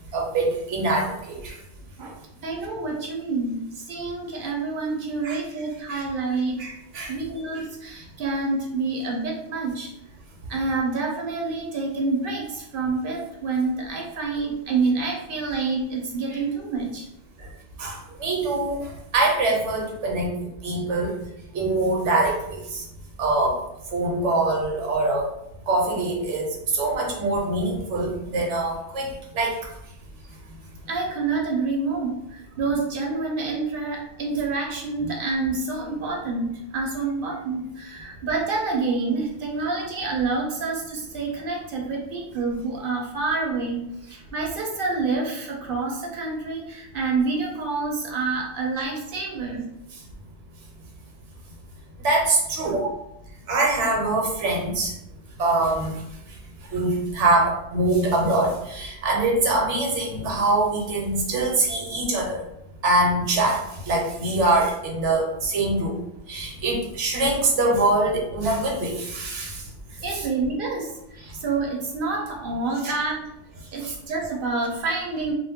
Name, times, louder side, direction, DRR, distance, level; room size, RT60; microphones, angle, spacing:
voice 1, 0.1-1.6 5.2-5.4 5.9-6.0 6.6-7.1 16.3-16.4 17.8-21.1 21.5-22.8 23.2-23.6 23.9-25.3 25.7-29.6 52.0-52.9 53.5-54.9 55.4-56.0 56.7-62.4 62.8-66.0 66.3-69.6 70.1-70.3 72.8-72.9 73.8-73.9, right 2 dB, 75° right, 0 dB, 1.0 m, -24 dB
voice 2, 2.0-6.7 7.1-9.9 10.5-17.1 17.4-17.6 30.9-49.7 52.6-52.8 70.0-73.2 73.7-75.3, right 3 dB, 55° right, -1 dB, 0.7 m, -28 dB
2.3 x 2.0 x 3.4 m, 0.82 s
omnidirectional pair, 1.3 m